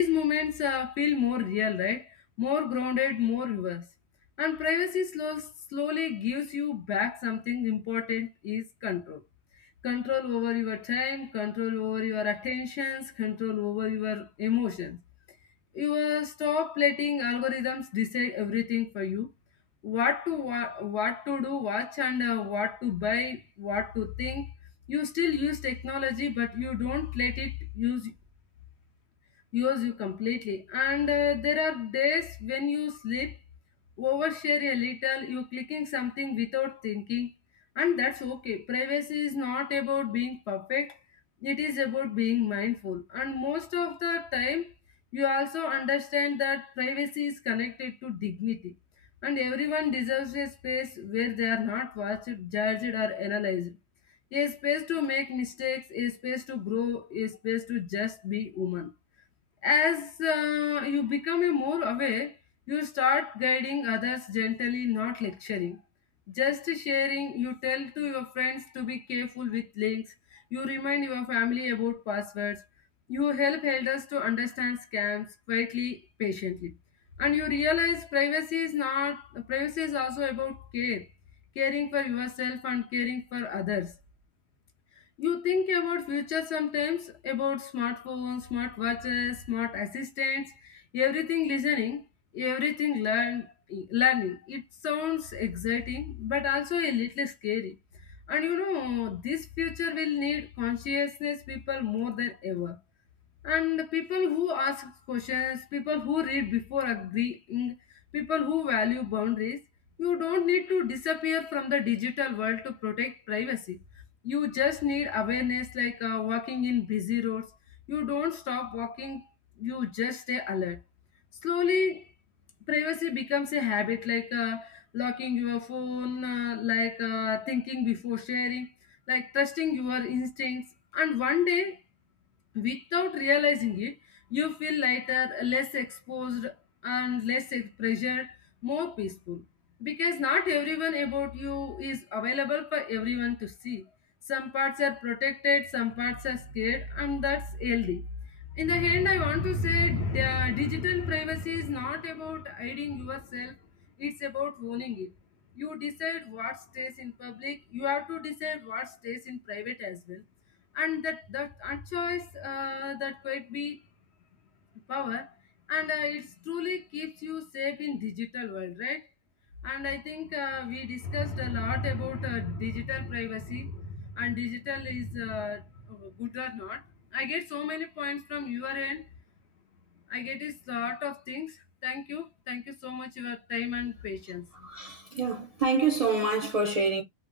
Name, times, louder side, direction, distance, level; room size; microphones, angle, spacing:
voice 1, 0.0-2.1 2.4-3.8 4.4-9.2 9.8-15.0 15.7-19.3 19.8-24.5 24.9-28.1 29.5-33.4 34.0-37.3 37.8-41.0 41.4-44.7 45.1-48.7 49.2-53.7 54.3-58.9 59.6-62.4 62.7-65.8 66.3-72.6 73.1-76.7 77.2-81.1 81.6-83.9 85.2-92.0 92.3-97.7 98.3-102.8 103.4-107.8 108.1-109.6 110.0-113.8 114.2-117.5 117.9-119.2 119.6-120.8 121.4-122.1 122.7-128.7 129.1-130.6 130.9-131.8 132.5-134.0 134.3-136.5 136.8-139.4 139.8-143.8 144.3-148.0 148.5-153.5 154.0-155.1 155.6-160.2 160.7-163.8 164.9-165.3 165.7-169.0 169.6-175.6 175.9-176.8 177.1-179.0 180.1-181.5 181.8-184.7, left 7 dB, 70° left, 0.8 m, -30 dB
voice 2, 184.5-187.0, right 3 dB, 50° right, 0.4 m, -27 dB
2.2 x 2.1 x 3.6 m
omnidirectional pair, 1.3 m